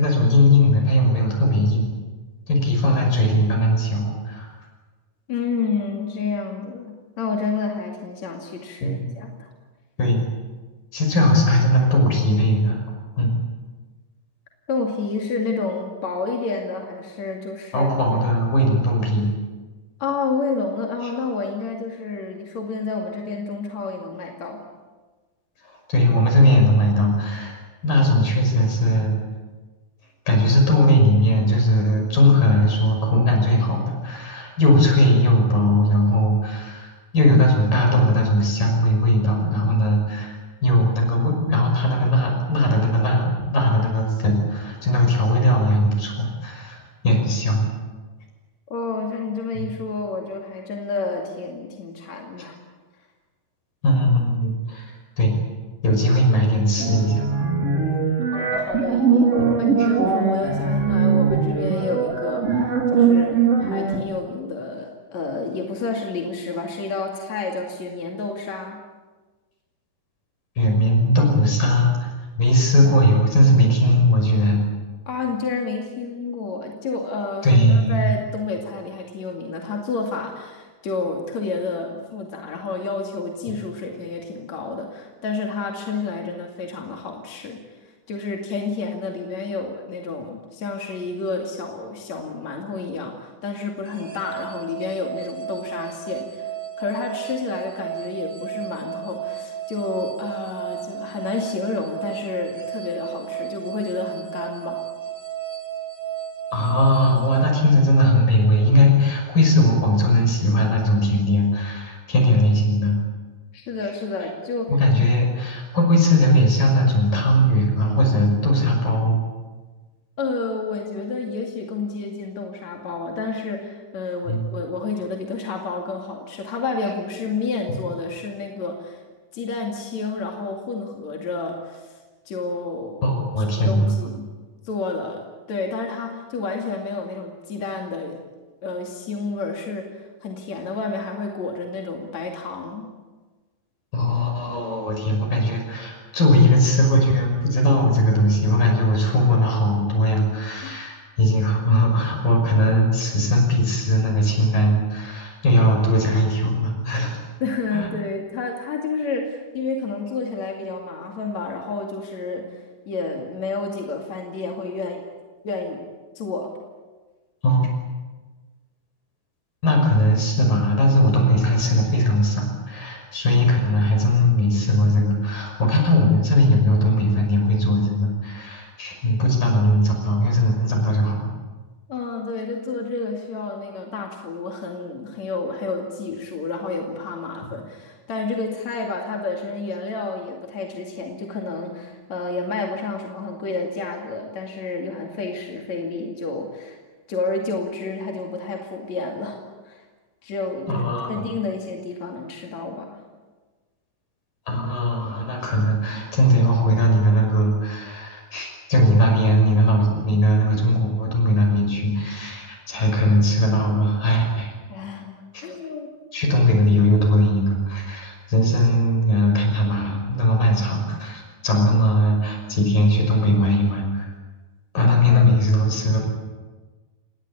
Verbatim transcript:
那种硬硬的，它又没有特别硬，就可以放在嘴里慢慢嚼。嗯，这样的，那我真的还挺想去吃一下的。对，其实最好是还是那豆皮类的，嗯，豆皮是那种薄一点的，还是就薄是薄的卫龙豆皮。哦卫龙的哦？那我应该就是说不定在我们这边中超也能买到。对，我们这边也能买到，那种确实是感觉是豆类里面就是综合来说口感最好的，又脆又薄，然后又有那种大豆的那种香味味道，然后呢又那个味，然后它那个辣辣的那个辣辣的那个粉，就那个调味料也很不错，也很香。哦，就你这么一说，我就还真的挺挺馋的。嗯，对，有机会买点吃一下。嗯，好的，你呃你这么说，我又想起来，我们这边也有一个，就是还挺有名的，呃，也不算是零食吧，是一道菜，叫雪棉豆沙。雪棉豆沙没吃过哟，真是没听过，居然。啊，你竟然没听过？就呃，反正对，在东北菜里还挺有名的，它做法就特别的复杂，然后要求技术水平也挺高的，但是它吃起来真的非常的好吃，就是甜甜的，里面有那种像是一个小小馒头一样，但是不是很大，然后里边有那种豆沙馅，可是它吃起来的感觉也不是馒头。就呃就很难形容，但是特别的好吃，就不会觉得很干吧。啊，哇，那听着真的很美味，应该会是我广州人喜欢的那种甜点，甜点类型的。是的，是的，就我感觉会不会吃着有点像那种汤圆啊，或者豆沙包？呃，我觉得也许更接近豆沙包，但是呃，我我我会觉得比豆沙包更好吃。它外边不是面做的，是那个鸡蛋清，然后混合着就哦，我吃天呐，东西做的，对，但是它就完全没有那种鸡蛋的呃腥味儿，是很甜的，外面还会裹着那种白糖。哦，我天，我感觉作为一个吃货，居然不知道这个东西，我感觉我错过了好多呀，已经，我可能此生必吃那个清单又要多加一条了。对，它，它就是因为可能做起来比较麻烦吧，然后就是也没有几个饭店会愿意愿意做。哦，那可能是吧，但是我东北菜吃的非常少，所以可能还真没吃过这个。我看看我们这里有没有东北饭店会做这个，嗯，不知道能不能找到，要是能找到就好了。嗯，对，就做这个需要那个大厨很很有很有技术，然后也不怕麻烦。但是这个菜吧，它本身原料也不太值钱，就可能呃也卖不上什么很贵的价格，但是又很费时费力，就久而久之它就不太普遍了，只有就是特定啊的一些地方能吃到吧。啊，那可能真的要回到你的那个，就你那边，你的老，你的那个中国东北那边去，才可能吃得到吧。唉，去东北的理由又多了一个，人生呃看看吧，那么漫长，找那么几天去东北玩一玩，把那边的美食都吃了。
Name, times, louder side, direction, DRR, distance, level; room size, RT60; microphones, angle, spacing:
voice 1, 0.0-1.9 2.5-4.5 8.8-9.1 10.0-10.2 10.9-12.8 13.2-13.4 17.7-19.3 25.6-29.1 30.3-47.7 49.5-49.7 53.8-55.4 55.8-57.2 70.6-72.1 72.4-74.6 77.4-78.0 106.5-113.0 114.7-119.2 124.3-124.5 133.0-133.9 143.9-157.2 157.7-157.9 167.4-167.7 169.6-181.3 200.7-201.3 204.5-214.5 216.1-224.1 224.7-226.1, left 1 dB, 80° left, 3 dB, 7.8 m, -19 dB
voice 2, 5.3-9.5 14.7-17.9 20.0-24.6 48.7-52.6 58.3-68.8 75.1-87.6 88.1-96.5 96.8-104.8 113.5-114.7 120.2-129.0 129.3-131.9 132.3-134.3 134.6-138.2 138.6-142.9 150.6-150.7 157.4-165.1 165.4-165.8 166.2-166.5 181.9-196.8 197.1-199.8 200.2-200.8 201.1-203.0 214.7-215.1 215.4-215.9 225.1-225.3, left 4 dB, 55° left, 1 dB, 3.5 m, -29 dB
sound 1, 56.8-64.0, right 5 dB, 45° right, 4.2 m, -20 dB
sound 2, 93.9-108.3, right 11 dB, 10° right, 2.3 m, -33 dB
27.0 x 20.0 x 8.7 m, 1.3 s
omnidirectional pair, 4.0 m